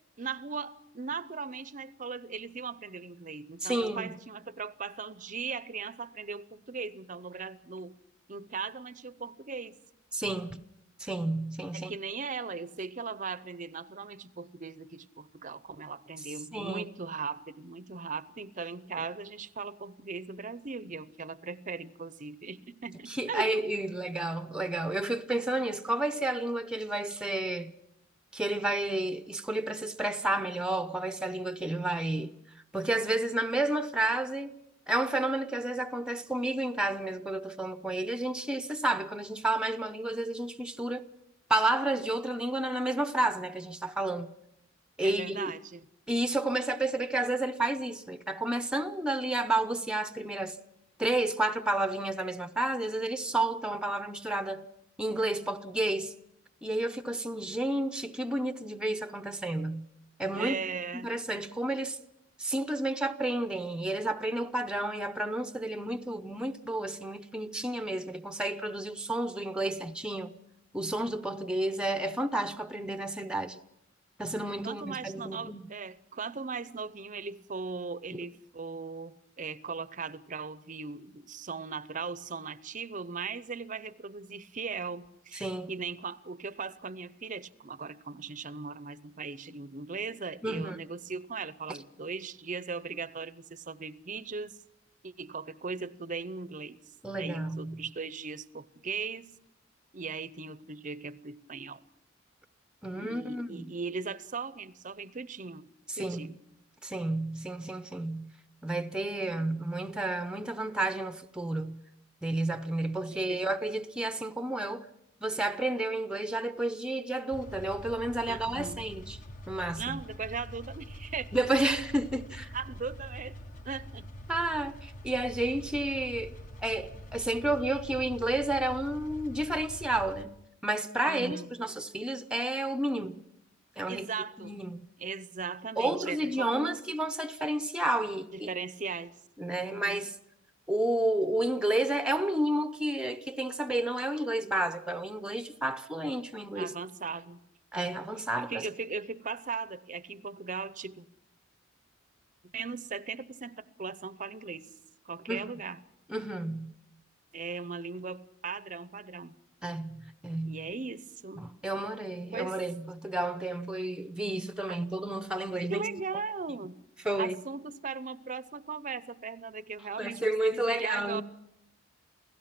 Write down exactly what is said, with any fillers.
na rua, naturalmente, na escola, eles iam aprender o inglês. Então, Sim. os pais tinham essa preocupação de a criança aprender o português. Então, no, no, em casa, mantinha o português. Sim, sim, sim. É sim. que nem ela. Eu sei que ela vai aprender naturalmente o português daqui de Portugal, como ela aprendeu sim. muito rápido, muito rápido. Então, em casa, a gente fala português do Brasil, e é o que ela prefere, inclusive. Que, aí, legal, legal. Eu fico pensando nisso. Qual vai ser a língua que ele vai ser... que ele vai escolher para se expressar melhor, qual vai ser a língua que ele vai... Porque, às vezes, na mesma frase, é um fenômeno que, às vezes, acontece comigo em casa mesmo, quando eu tô falando com ele. A gente, você sabe, quando a gente fala mais de uma língua, às vezes a gente mistura palavras de outra língua na, na mesma frase, né, que a gente tá falando. É e, verdade. E isso eu comecei a perceber que, às vezes, ele faz isso. Ele tá começando ali a balbuciar as primeiras três, quatro palavrinhas na mesma frase, às vezes ele solta uma palavra misturada em inglês, português. E aí eu fico assim, gente, que bonito de ver isso acontecendo. É muito é... interessante como eles simplesmente aprendem. E eles aprendem o padrão e a pronúncia dele é muito, muito boa, assim, muito bonitinha mesmo. Ele consegue produzir os sons do inglês certinho, os sons do português. É, é fantástico aprender nessa idade. Tá sendo muito... Quanto mais, no... é, quanto mais novinho ele for, ele for é, colocado para ouvir o som natural, o som nativo, mais ele vai reproduzir fiel. Sim. E nem a, o que eu faço com a minha filha, tipo, agora como a gente já não mora mais no país de língua inglesa, uhum. eu negocio com ela. Eu falo, dois dias é obrigatório você só ver vídeos e qualquer coisa, tudo é em inglês. Legal. Aí os outros dois dias português, e aí tem outro dia que é para o espanhol. Hum. E, e eles absorvem, absorvem tudinho. Sim, tudinho. sim, sim, sim, sim. Vai ter muita, muita vantagem no futuro deles aprenderem, porque eu acredito que, assim como eu, você aprendeu inglês já depois de, de adulta, né? Ou pelo menos ali adolescente, no máximo. Não, depois de adulta mesmo. Depois de... adulta mesmo. Ah, e a gente é, sempre ouviu que o inglês era um diferencial, né? Mas para uhum. eles, para os nossos filhos, é o mínimo. É um Exato. mínimo. Exatamente. Outros é idiomas bom. que vão ser diferencial. E, Diferenciais. E, né? Mas o, o inglês é, é o mínimo que, que tem que saber. Não é o inglês básico, é o inglês de fato fluente. O inglês avançado. É, avançado. Eu fico, eu fico, eu fico passada. Aqui em Portugal, tipo, menos setenta por cento da população fala inglês. Qualquer uhum. lugar. Uhum. É uma língua padrão, padrão. É, é. E é isso. Eu morei, pois... eu morei em Portugal um tempo e vi isso também. Todo mundo fala inglês. Que legal! Foi. Assuntos para uma próxima conversa, Fernanda, que eu realmente... Vai ser muito legal.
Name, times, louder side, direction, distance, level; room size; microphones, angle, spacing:
voice 1, 0.2-7.9 8.3-9.8 11.7-23.5 45.0-45.9 60.4-61.1 74.6-94.5 95.0-96.8 97.2-99.3 99.9-101.8 103.0-105.7 106.0-106.4 109.3-109.5 113.3-113.5 118.3-118.8 119.8-121.6 122.5-123.4 123.6-124.1 131.1-131.5 133.9-134.5 135.0-136.8 138.3-139.1 139.6-140.0 146.5-147.4 147.7-148.0 148.5-151.1 152.4-154.7 155.0-155.8 157.3-159.4 160.4-161.5 162.3-162.6 165.7-166.8 167.2-170.2 170.5-171.2, right 5 dB, 40° right, 0.7 m, -38 dB
voice 2, 3.6-4.1 10.1-10.6 11.0-12.0 16.5-16.9 23.1-27.7 28.3-32.3 32.7-34.5 34.9-41.0 41.5-44.3 45.0-45.5 46.1-50.6 51.0-54.7 55.0-56.1 56.6-59.9 60.2-60.5 61.0-62.0 62.4-70.3 70.7-73.6 74.2-75.7 78.1-78.2 85.3-85.7 90.4-90.8 97.0-97.9 102.8-103.6 105.9-106.3 106.8-108.3 108.6-111.8 112.2-114.9 115.2-119.2 119.5-120.0 121.3-122.5 124.3-126.3 126.6-130.3 130.6-133.2 133.8-134.1 134.4-134.8 135.8-138.5 139.4-140.2 140.7-146.7 147.7-148.7 155.3-155.5 156.1-156.7 159.6-160.7 161.4-165.9 167.0-167.4 170.0-171.2, right 2 dB, 5° right, 0.7 m, -31 dB
sound 1, 117.3-130.2, equal, 40° left, 1.3 m, -45 dB
28.5 x 17.0 x 6.0 m
head